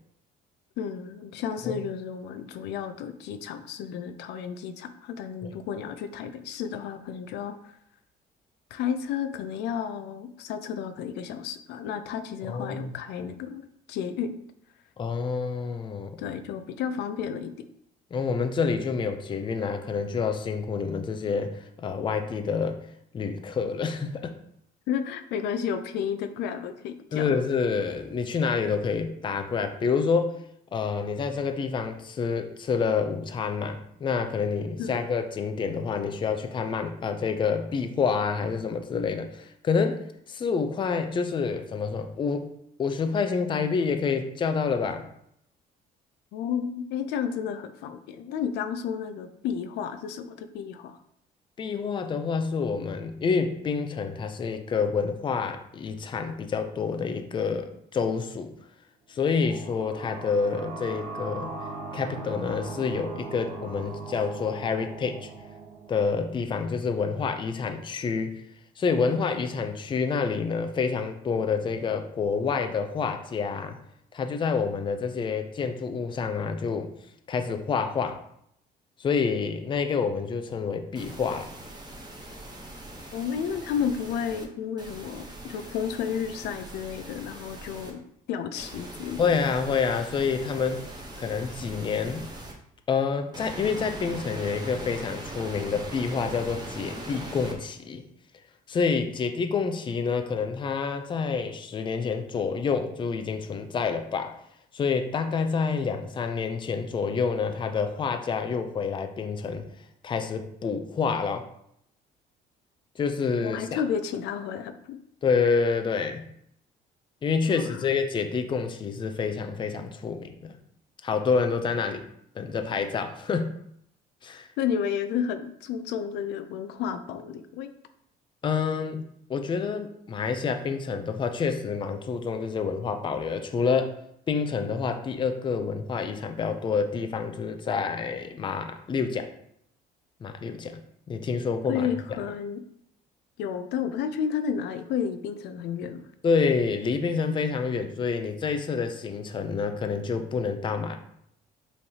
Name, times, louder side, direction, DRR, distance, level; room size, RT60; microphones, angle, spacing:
voice 1, 0.8-7.7 8.7-14.3 16.2-17.5 24.9-27.3 34.8-35.0 46.3-51.0 83.1-88.0 88.3-89.2 113.4-115.0 117.5-117.9 124.6-127.7 141.7-142.6 143.4-146.1, left 7 dB, 80° left, 9 dB, 0.4 m, -32 dB
voice 2, 12.5-12.9 15.0-16.1 18.1-22.8 23.1-24.3 27.1-30.4 30.7-42.5 42.8-45.1 51.6-58.5 59.1-61.5 61.9-65.3 65.9-68.4 68.8-73.8 74.1-76.9 77.3-78.2 79.0-81.5 89.2-90.9 91.2-92.3 92.9-98.0 98.7-104.4 104.7-109.7 110.0-111.5 113.0-113.8 115.2-116.2 117.2-120.6 121.0-122.0 122.4-123.5 124.2-124.5 128.4-134.0 134.3-139.3 140.2-140.8 141.1-142.0 146.2-151.0, left 5 dB, 30° left, 7 dB, 0.4 m, -28 dB
sound 1, 59.2-66.6, right 3 dB, 80° right, 0.8 m, -39 dB
sound 2, 81.0-84.4 84.8-87.9 88.6-92.5 93.3-97.6, right 1 dB, 25° right, 0.9 m, -41 dB
5.3 x 3.3 x 2.8 m, 0.72 s
cardioid pair, 110°, 17 cm